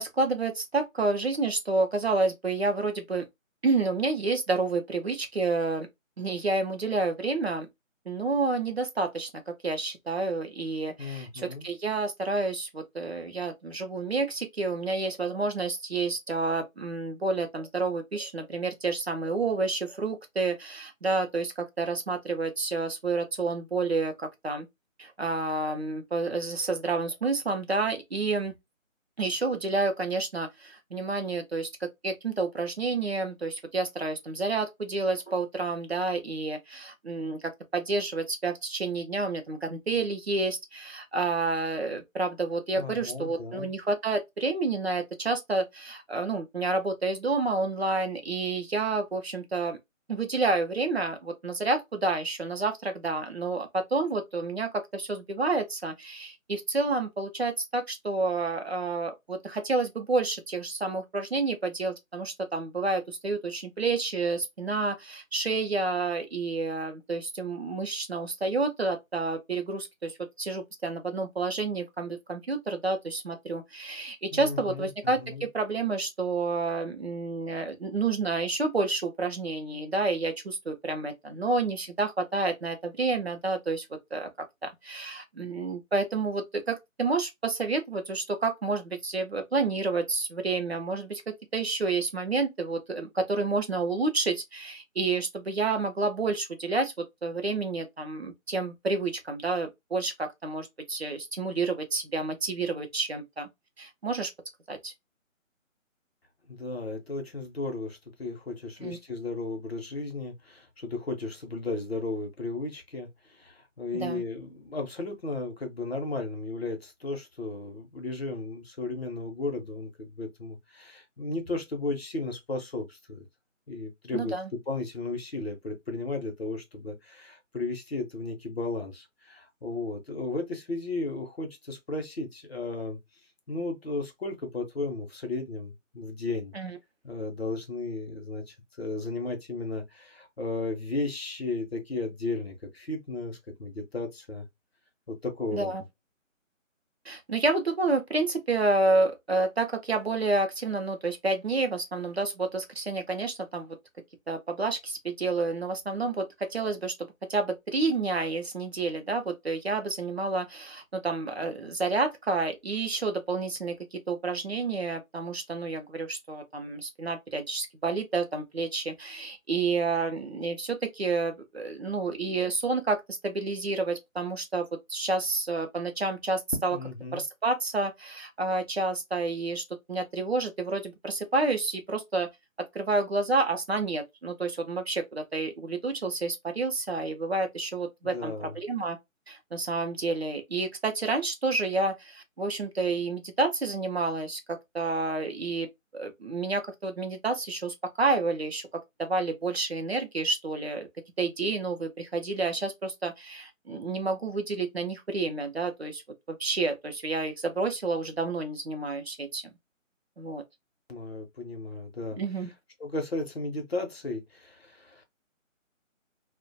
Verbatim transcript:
складывается так, э, в жизни, что, казалось бы, я вроде бы у меня есть здоровые привычки, э, и я им уделяю время, но недостаточно, как я считаю. И Мгм. всё-таки я стараюсь, вот, э, я там живу в Мексике, у меня есть возможность есть, а, м, более там здоровую пищу, например, те же самые овощи, фрукты, да, то есть как-то рассматривать, э, свой рацион более как-то, ам, п со здравым смыслом, да. И еще уделяю, конечно, внимание, то есть как каким-то упражнениям. То есть вот я стараюсь там зарядку делать по утрам, да, и, м, как-то поддерживать себя в течение дня. У меня там гантели есть. А, правда, вот я говорю, что Ага, вот, ну, да. не хватает времени на это. Часто, э, ну, у меня работа из дома онлайн, и я, в общем-то, выделяю время вот на зарядку, да, еще на завтрак, да, но потом вот у меня как-то всё сбивается. И в целом получается так, что, а, вот хотелось бы больше тех же самых упражнений поделать, потому что там бывает устают очень плечи, спина, шея, и, то есть м мышечно устает от, а, перегрузки. То есть вот сижу постоянно в одном положении в ком в компьютер, да, то есть смотрю. И часто вот Мгм, возникают такие мгм. проблемы, что, м, э, нужно еще больше упражнений, да, и я чувствую прям это, но не всегда хватает на это время, да, то есть вот, э, как-то. М, поэтому вот как ты можешь посоветовать, вот что, как, может быть, э, п планировать время? Может быть, какие-то еще есть моменты, вот, э, которые можно улучшить, и чтобы я могла больше уделять вот времени там тем привычкам, да, больше как-то, может быть, э, стимулировать себя, мотивировать чем-то. Можешь подсказать? Да, это очень здорово, что ты хочешь М. вести здоровый образ жизни, что ты хочешь соблюдать здоровые привычки. Да. И абсолютно как бы нормальным является то, что режим современного города, он как бы этому не то чтобы очень сильно способствует, и Ну требуется да. дополнительные усилия предпринимать для того, чтобы привести это в некий баланс. Вот. В этой связи хочется спросить, а, ну вот, э, сколько, по-твоему, в среднем в день, Мгм. э, должны, значит, э, занимать именно, э, вещи такие отдельные, как фитнес, как медитация, вот такого Да. рода? Ну, я вот думаю, в принципе, э, э, так как я более активно, ну, то есть пять дней в основном, да, суббота, воскресенье, конечно, там вот какие-то поблажки себе делаю, но в основном вот хотелось бы, чтобы хотя бы три дня из недели, да, вот я бы занимала, ну, там, э, зарядка и еще дополнительные какие-то упражнения, потому что, ну, я говорю, что там спина периодически болит, да, там плечи. И, а, и всё-таки, э, ну, и сон как-то стабилизировать, потому что вот щас, э, по ночам часто стала как-то Мгм. просыпаться, а, часто, и что-то меня тревожит. И вроде бы просыпаюсь и просто открываю глаза, а сна нет. Ну, то есть он вообще куда-то и улетучился, испарился. И бывает еще вот в этом Да. проблема на самом деле. И, кстати, раньше тоже я, в общем-то, и медитацией занималась как-то, и, э, меня как-то вот медитации еще успокаивали, еще как-то давали больше энергии, что ли, какие-то идеи новые приходили, а щас просто н не могу выделить на них время, да, то есть вот вообще, то есть я их забросила, уже давно не занимаюсь этим. Вот. Понимаю, понимаю, да. Мгм. Что касается медитаций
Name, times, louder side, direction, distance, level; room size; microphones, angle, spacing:
voice 1, 0.0-3.2 3.6-5.9 6.2-7.7 8.1-24.7 25.0-28.5 29.2-49.8 50.1-84.3 84.6-103.5 103.8-104.3 104.7-104.9 108.8-109.0 113.9-114.2 124.1-124.5 136.5-136.8 145.5-145.8 147.1-153.8 154.3-156.9 157.3-176.8 177.1-182.3 182.7-189.0 189.3-195.7 195.9-198.6 199.0-200.9 201.2-206.0 206.3-209.5 210.2-210.4 212.2-212.5, right 3 dB, 50° right, 0.5 m, -29 dB
voice 2, 11.0-11.7 42.7-43.7 74.3-75.5 106.5-113.1 113.4-123.2 123.7-133.0 133.5-136.5 137.0-144.5 145.1-145.7 176.5-177.2 188.0-188.6 210.9-212.2 212.8-215.0, left 2 dB, 50° left, 0.6 m, -34 dB
2.4 x 2.1 x 2.5 m
figure-of-eight pair, 175°, 40 cm